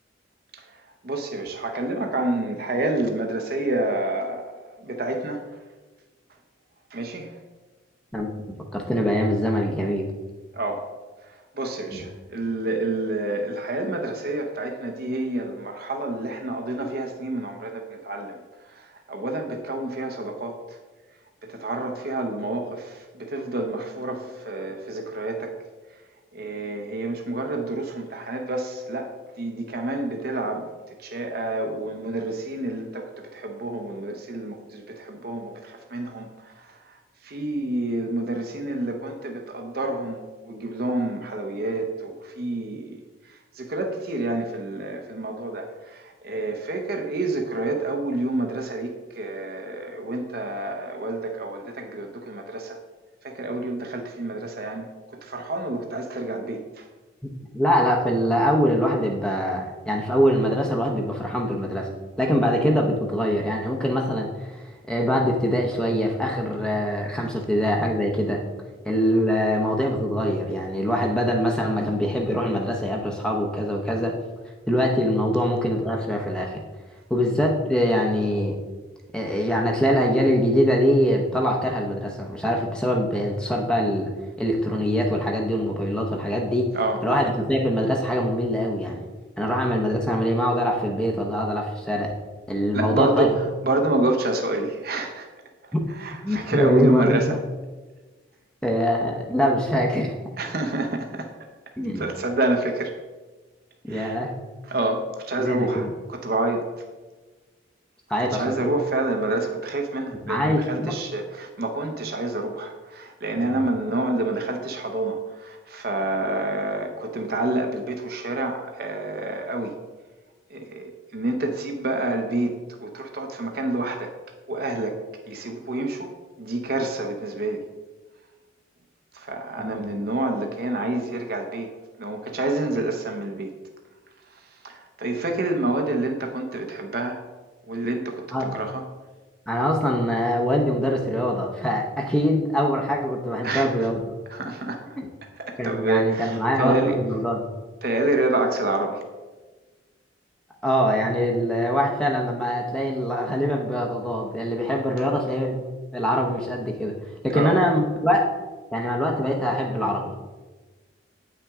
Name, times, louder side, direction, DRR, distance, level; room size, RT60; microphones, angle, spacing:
voice 1, 1.0-5.4 6.9-7.3 10.5-10.8 11.5-18.4 18.7-20.6 21.4-25.5 26.3-30.7 31.0-37.0 37.2-43.0 43.6-48.9 49.1-52.8 53.2-54.9 55.2-56.8 86.7-87.0 92.7-93.4 93.6-95.3 95.9-97.3 100.4-101.3 101.9-102.9 103.9-104.2 104.7-106.7 108.2-119.7 120.5-124.1 124.5-124.9 125.3-126.1 126.4-127.6 129.1-131.7 132.0-133.5 134.3-137.2 137.7-138.2 138.5-138.8 143.4-143.9 144.3-144.8 145.4-147.0 147.8-149.0 157.3-157.6, right 2 dB, 50° right, 4 dB, 0.7 m, -28 dB
voice 2, 8.7-10.1 11.9-12.0 57.5-61.9 62.2-64.6 64.9-68.4 68.9-74.1 74.7-76.6 77.1-78.6 79.1-84.1 84.4-86.7 87.0-89.0 89.4-92.1 92.5-93.3 95.7-95.8 96.2-97.4 98.6-100.1 101.8-102.1 103.9-104.3 105.4-105.9 108.1-108.7 110.3-110.9 113.4-113.5 129.6-129.8 138.3-138.5 139.5-144.1 145.0-145.1 145.6-147.4 150.6-155.6 155.9-157.0 157.2-158.3 158.7-160.2, equal, 5° left, 0 dB, 0.7 m, -23 dB
8.6 x 5.9 x 3.6 m, 1.3 s
head